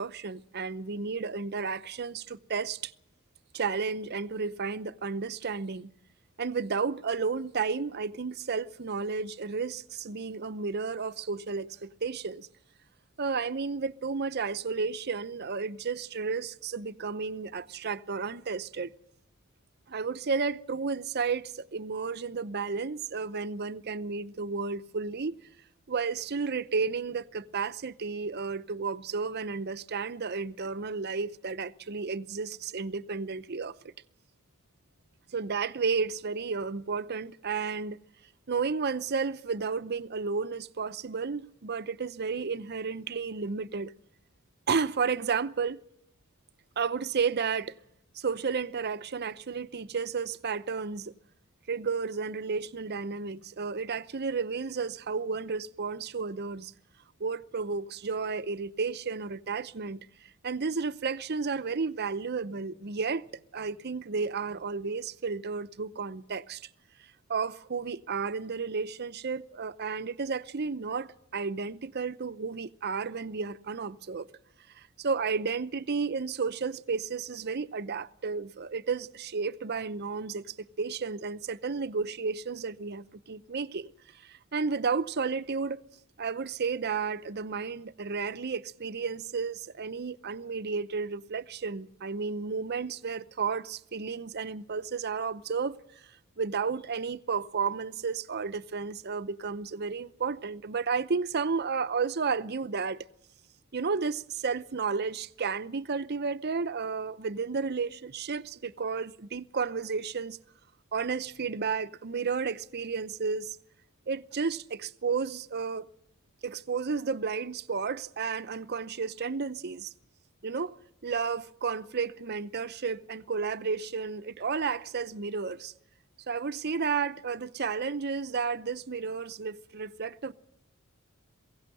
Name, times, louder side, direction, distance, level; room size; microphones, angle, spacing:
voice 1, 0.0-2.9 3.5-5.9 6.4-12.5 13.2-18.9 19.9-25.3 25.9-33.9 35.3-38.0 38.5-43.9 44.7-45.8 46.8-47.8 48.1-51.1 51.7-56.7 57.2-63.3 63.5-66.7 67.3-74.3 74.8-85.8 86.2-95.8 96.4-103.1 103.7-110.4 110.9-113.6 114.1-115.9 116.4-119.9 120.4-120.8 121.0-125.7 126.3-130.3, right 5 dB, 50° right, 0.7 m, -32 dB
22.0 x 17.0 x 7.7 m
head